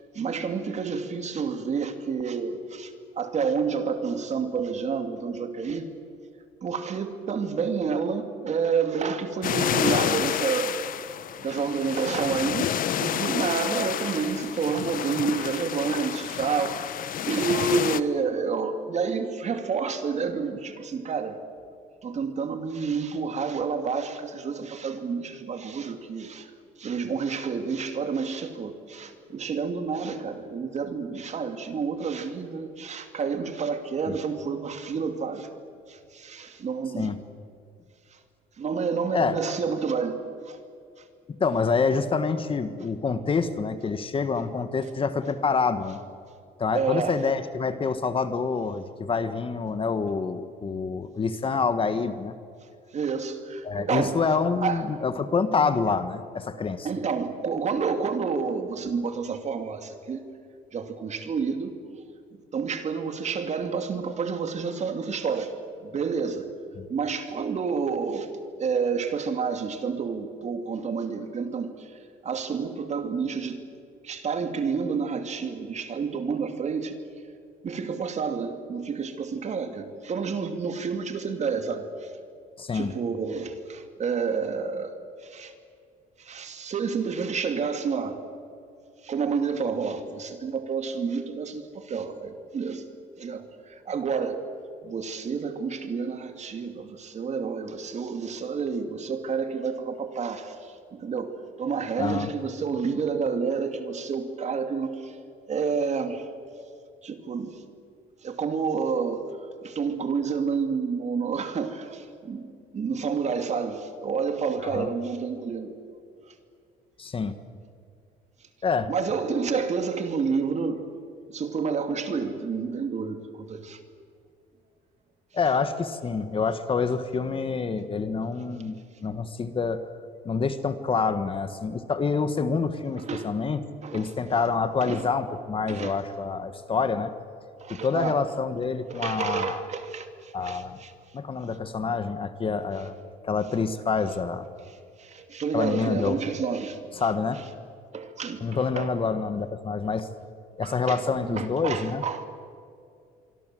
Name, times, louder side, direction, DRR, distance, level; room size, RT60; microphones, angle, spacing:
voice 1, 0.1-5.9 6.6-10.7 11.4-16.9 17.3-21.4 22.0-26.5 26.8-35.5 35.9-37.1 38.1-38.2 38.6-40.6 46.7-47.2 52.9-54.2 54.6-54.8 55.5-55.7 56.8-60.3 60.7-61.7 62.5-65.5 65.8-66.5 66.9-68.3 68.6-71.9 72.2-73.6 74.0-77.0 77.6-82.1 82.7-85.5 86.2-88.2 89.0-92.8 93.1-94.4 94.8-105.2 105.5-106.3 107.0-107.6 108.2-109.3 109.6-112.5 112.7-115.7 118.9-120.8 121.3-123.8 133.0-133.3 133.8-134.1 134.8-135.1 135.7-136.0 137.6-138.2 138.9-140.9 144.7-146.8 147.9-148.4 148.8-148.9 150.6-151.0 151.3-152.3, right 5 dB, 40° right, 7 dB, 2.7 m, -29 dB
sound 1, 9.4-18.0, left 10 dB, 55° left, 1.0 m, -29 dB
voice 2, 41.4-46.0 46.6-52.3 53.6-56.9 66.8-66.9 82.6-82.9 102.0-102.3 114.7-114.9 117.0-117.3 118.6-118.9 125.3-129.8 130.2-133.6 133.9-137.1 137.7-139.6 140.3-140.8 141.1-142.9 143.2-144.5 145.5-146.2 147.0-147.4 148.4-150.1 150.6-152.0, left 5 dB, 30° left, 11 dB, 1.5 m, -27 dB
26.0 x 24.0 x 7.7 m, 2.3 s
cardioid pair, 110°, 17 cm